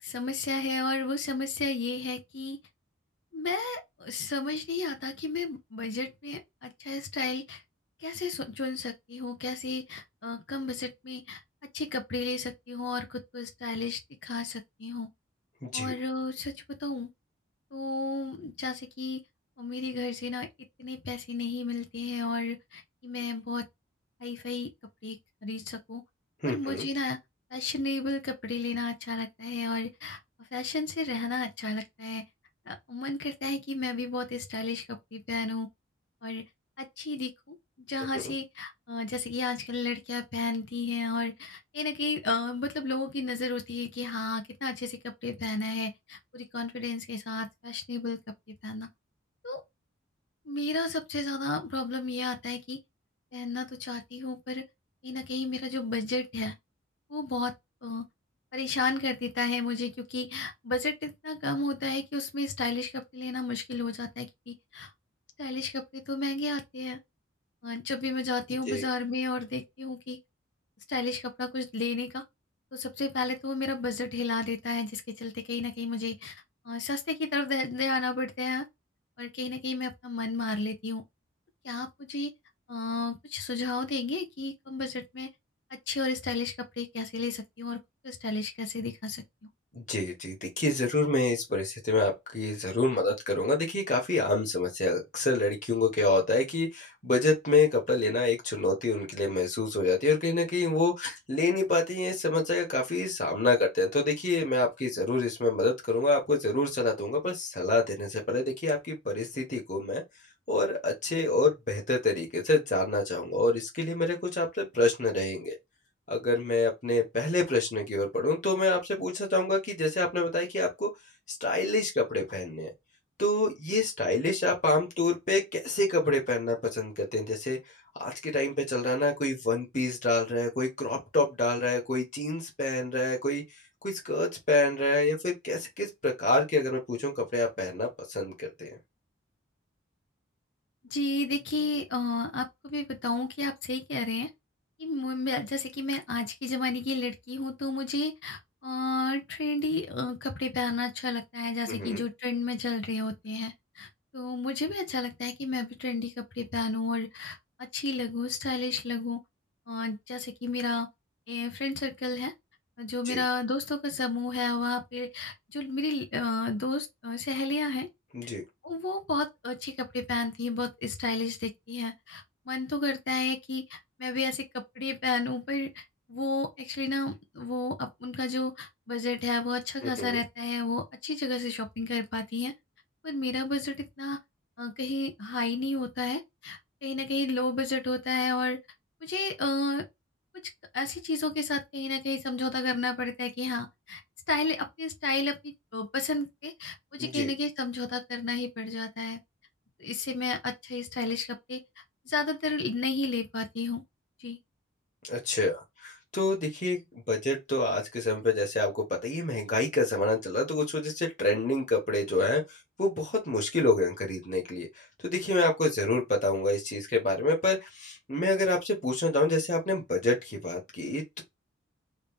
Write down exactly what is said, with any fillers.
समस्या है और वो समस्या ये है कि मैं समझ नहीं आता कि मैं बजट में अच्छा स्टाइल कैसे सु- चुन सकती हूँ, कैसे अ, कम बजट में अच्छे कपड़े ले सकती हूँ और खुद को स्टाइलिश दिखा सकती हूँ। जी। और अ, सच बताऊँ तो जैसे कि मेरे घर से ना इतने पैसे नहीं मिलते हैं और कि मैं बहुत हाई फाई कपड़े खरीद सकूं। हुँ, पर हुँ। मुझे ना फैशनेबल कपड़े लेना अच्छा लगता है और फैशन से रहना अच्छा लगता है। अ, मन करता है कि मैं भी बहुत स्टाइलिश कपड़े पहनूं और अच्छी दिखूं, हुँ, जहाँ हुँ। से अ, जैसे कि आजकल लड़कियां पहनती हैं और कहीं ना कहीं अ, मतलब लोगों की नज़र होती है कि हाँ कितना अच्छे से कपड़े पहना है, पूरी कॉन्फिडेंस के साथ फैशनेबल कपड़े पहनना। तो मेरा सबसे ज़्यादा प्रॉब्लम ये आता है कि पहनना तो चाहती हूँ, पर कहीं न कहीं मेरा जो बजट है वो बहुत अ, परेशान कर देता है मुझे, क्योंकि बजट इतना कम होता है कि उसमें स्टाइलिश कपड़े लेना मुश्किल हो जाता है, क्योंकि स्टाइलिश कपड़े तो महँगे आते हैं। अ, जब भी मैं जाती हूँ जी। बाज़ार में और देखती हूँ कि स्टाइलिश कपड़ा कुछ लेने का, तो सबसे पहले तो वो मेरा बजट हिला देता है, जिसके चलते कहीं न कहीं मुझे अ, सस्ते की तरफ ध जाना पड़ता है और कहीं न कहीं मैं अपना मन मार लेती हूँ। तो क्या आप मुझे अ, कुछ सुझाव देंगे कि कम बजट में अच्छे और स्टाइलिश कपड़े कैसे ले सकती हूँ और खुद को स्टाइलिश कैसे दिखा सकती हूँ? जी, जी। देखिए, ज़रूर मैं इस परिस्थिति में आपकी ज़रूर मदद करूँगा। देखिए, काफ़ी आम समस्या है। अक्सर लड़कियों को क्या होता है कि बजट में कपड़ा लेना एक चुनौती उनके लिए महसूस हो जाती है और कहीं न कहीं वो ले नहीं पाती हैं, इस समस्या का काफ़ी सामना करते हैं। तो देखिए, मैं आपकी ज़रूर इसमें मदद करूँगा, आपको ज़रूर सलाह दूँगा। पर सलाह देने से पहले देखिए, आपकी परिस्थिति को मैं और अच्छे और बेहतर तरीके से जानना चाहूँगा और इसके लिए मेरे कुछ आपसे प्रश्न रहेंगे। अगर मैं अपने पहले प्रश्न की ओर बढ़ूँ, तो मैं आपसे पूछना चाहूँगा कि जैसे आपने बताया कि आपको स्टाइलिश कपड़े पहनने हैं, तो ये स्टाइलिश आप आम तौर पे कैसे कपड़े पहनना पसंद करते हैं? जैसे आज के टाइम पे चल रहा है ना, कोई वन पीस डाल रहा है, कोई क्रॉप टॉप डाल रहा है, कोई जीन्स पहन रहा है, कोई कोई स्कर्ट्स पहन रहा है या फिर कैसे किस प्रकार के अगर मैं पूछूँ कपड़े आप पहनना पसंद करते हैं? जी, देखिए अ, आपको भी बताऊँ कि आप सही कह रहे हैं कि मु मैं जैसे कि मैं आज के ज़माने की लड़की हूँ, तो मुझे अ, ट्रेंडी अ, कपड़े पहनना अच्छा लगता है, हुँ, जैसे कि हुँ। जो ट्रेंड में चल रहे होते हैं। तो मुझे भी अच्छा लगता है कि मैं भी ट्रेंडी कपड़े पहनूँ और अच्छी लगूँ, स्टाइलिश लगूँ। अ, जैसे कि मेरा ए, फ्रेंड सर्कल है, जो जी। मेरा दोस्तों का समूह है, वहाँ पे जो मेरी अ, दोस्त अ, सहेलियाँ हैं, जी। वो बहुत अच्छे कपड़े पहनती हैं, बहुत स्टाइलिश दिखती हैं। मन तो करता है कि मैं भी ऐसे कपड़े पहनूँ, पर वो एक्चुअली ना वो अप उनका जो बजट है वो अच्छा हुँ, खासा हुँ। रहता है, वो अच्छी जगह से शॉपिंग कर पाती हैं। पर मेरा बजट इतना अ, कहीं हाई नहीं होता है, कहीं न कहीं लो बजट होता है और मुझे अ, कुछ ऐसी चीज़ों के साथ कहीं न कहीं समझौता करना पड़ता है कि हाँ, स्टाइल अपनी स्टाइल अपनी अ, पसंद पे मुझे कहीं जी। न कहीं समझौता करना ही पड़ जाता है। इससे मैं अच्छे स्टाइलिश कपड़े ज़्यादातर नहीं ले पाती हूँ। जी। अच्छा। तो देखिए, बजट तो आज के समय पे जैसे आपको पता ही है महँगाई का ज़माना चल रहा है, तो उस वज़ह से ट्रेंडिंग कपड़े जो हैं, वो बहुत मुश्किल हो गए हैं खरीदने के लिए। तो देखिए, मैं आपको ज़रूर बताऊँगा इस चीज़ के बारे में, पर मैं अगर आपसे पूछना चाहूँ जैसे आपने बजट की बात की,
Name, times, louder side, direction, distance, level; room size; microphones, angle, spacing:
voice 1, 0.0-2.6 3.3-7.6 8.0-11.4 11.7-15.1 15.7-16.5 16.8-17.1 17.7-19.2 19.6-20.5 20.8-23.6 24.2-24.7 25.0-25.2 25.4-26.0 26.5-27.2 27.5-30.2 30.5-32.2 32.7-35.7 36.2-36.4 36.8-37.6 37.9-48.2 48.6-48.9 49.4-49.6 50.5-52.8 53.3-54.6 55.0-56.5 57.1-57.5 57.8-58.0 58.5-64.9 65.4-67.0 67.6-70.2 70.9-72.2 72.7-76.4 76.7-78.7 79.2-81.0 81.6-82.3 82.7-85.3 85.9-87.8 88.0-89.2 140.9-144.3 144.8-159.2 159.7-160.9 161.3-162.3 162.8-167.9 168.6-175.8 176.1-182.5 183.0-184.2 184.6-188.6 189.0-189.8 190.7-194.0 194.3-199.2 199.8-201.6 202.1-203.8 204.2-204.4, left 3 dB, 65° left, 0.7 m, -32 dB
voice 2, 15.6-15.9 26.4-26.8 38.1-38.2 68.7-68.8 89.7-110.0 110.5-115.6 116.1-120.9 121.4-122.7 123.2-127.6 128.0-133.4 133.8-138.8 151.7-152.0 163.1-163.2 168.1-168.4 179.8-180.2 197.0-197.3 205.1-206.8 207.1-212.4 212.8-214.7 215.0-221.2, left 2 dB, 40° left, 1.3 m, -27 dB
3.2 x 2.6 x 3.5 m
head